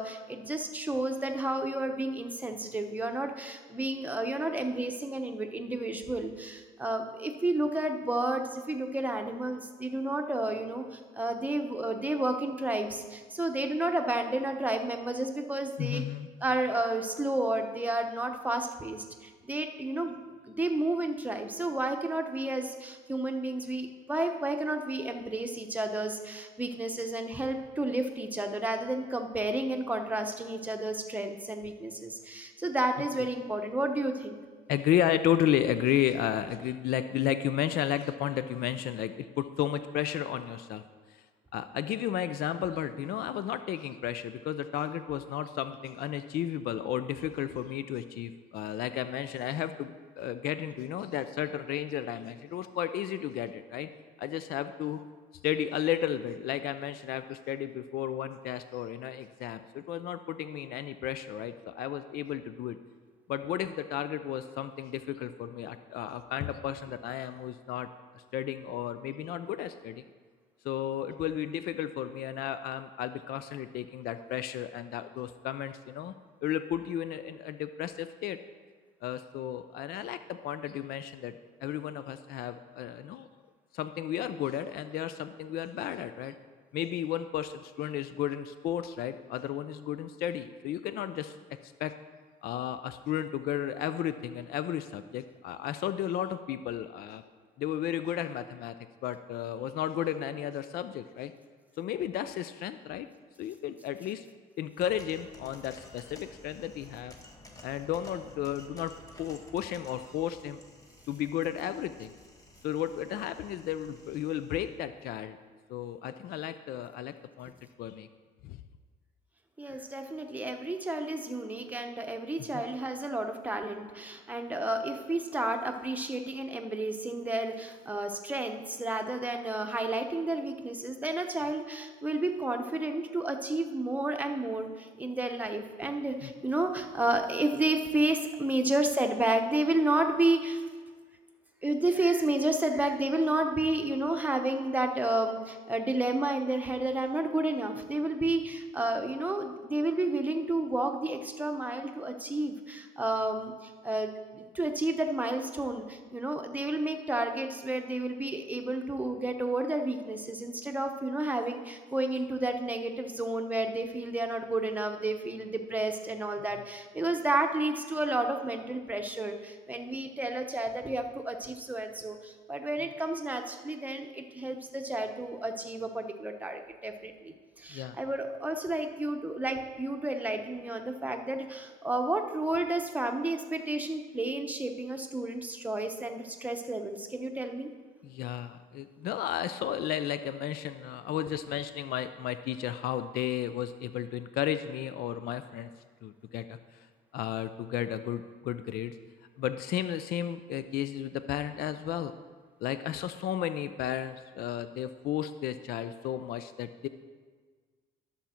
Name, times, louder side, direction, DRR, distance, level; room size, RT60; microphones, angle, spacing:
voice 1, 0.0-16.0 16.4-34.4 119.6-140.6 141.6-187.7, right 1 dB, 10° right, 4 dB, 0.9 m, -31 dB
voice 2, 15.8-16.3 33.0-33.1 34.7-40.8 41.5-49.9 50.2-53.9 54.2-55.0 55.4-62.8 63.3-67.9 68.3-70.0 70.6-76.1 76.4-78.4 79.0-81.4 81.6-83.3 83.7-86.4 86.7-91.4 91.6-91.9 92.4-97.2 97.6-98.8 99.0-101.3 101.8-103.1 103.4-104.3 104.6-107.1 107.6-108.9 109.2-110.6 111.1-112.1 112.6-115.4 115.7-117.5 117.8-118.1 118.4-118.6 136.2-136.3 138.7-138.8 177.7-178.0 188.0-195.7 196.0-196.6 197.1-199.0 199.4-202.1 202.6-206.9, left 11 dB, 65° left, 12 dB, 0.4 m, -33 dB
sound 1, 104.8-114.7, left 1 dB, 20° left, 1.4 m, -53 dB
11.5 x 7.0 x 4.4 m, 1.5 s
cardioid pair, 110°, 17 cm